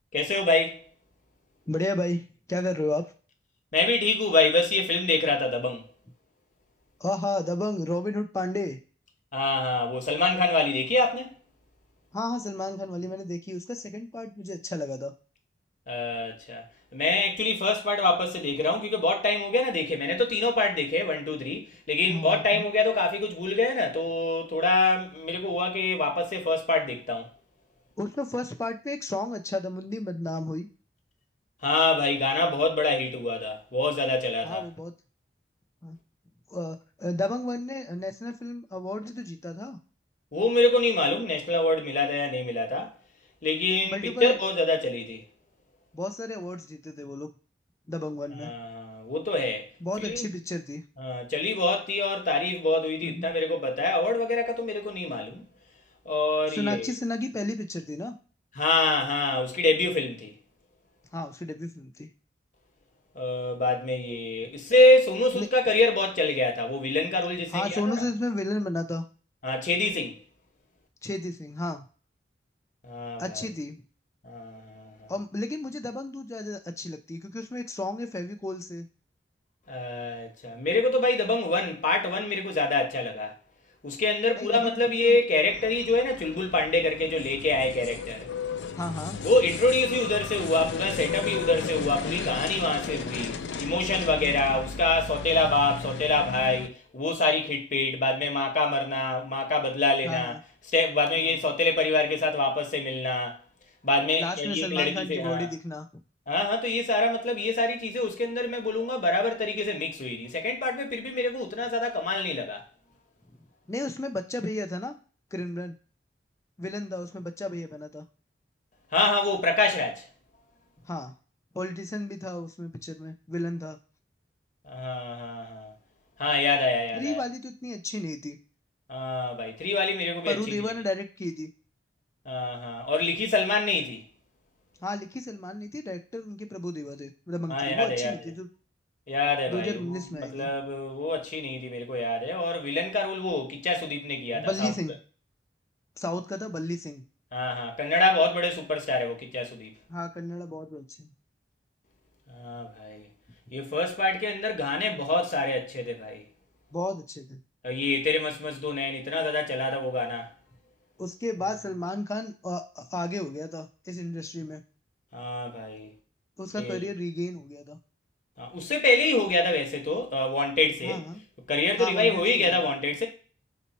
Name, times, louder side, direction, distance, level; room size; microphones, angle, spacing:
voice 1, 0.1-0.8 3.7-5.9 9.3-11.3 15.9-16.6 16.9-27.3 31.6-34.7 40.3-42.9 43.4-45.2 48.4-49.7 50.0-50.2 51.0-55.4 56.1-56.9 58.6-60.3 63.1-68.0 69.4-70.2 72.8-73.4 74.2-75.1 79.7-83.3 83.8-88.3 89.2-100.3 100.7-103.4 103.8-105.5 106.3-112.6 118.9-120.1 124.6-125.7 126.2-127.2 128.9-130.7 132.3-134.0 137.5-138.1 139.1-144.7 147.3-149.7 152.3-153.1 153.5-156.2 157.6-160.3 165.1-165.9 166.6-166.9 168.4-171.0 171.5-173.1, left 2 dB, 45° left, 0.8 m, -26 dB
voice 2, 1.7-3.1 7.0-8.8 12.1-15.1 22.1-22.7 28.0-30.7 34.4-34.9 35.8-36.0 36.5-39.8 43.9-44.4 45.9-47.3 47.9-48.5 49.8-50.8 53.0-53.3 56.5-58.1 61.1-62.1 65.3-65.5 67.5-69.0 71.0-71.9 73.2-73.8 75.1-78.9 84.4-85.2 88.8-89.2 94.2-94.5 100.0-100.4 101.2-101.4 104.2-105.9 113.7-114.9 115.3-115.7 116.6-118.1 120.8-121.1 121.5-123.8 126.9-128.4 130.3-131.5 134.8-138.5 139.5-140.5 144.3-145.0 146.0-147.0 149.9-151.1 156.7-157.4 161.0-164.6 166.4-167.8 170.8-171.2 171.8-172.7, left 2 dB, 15° left, 0.4 m, -33 dB
sound 1, 85.5-96.7, left 5 dB, 85° left, 0.4 m, -35 dB
4.1 x 2.1 x 4.0 m
head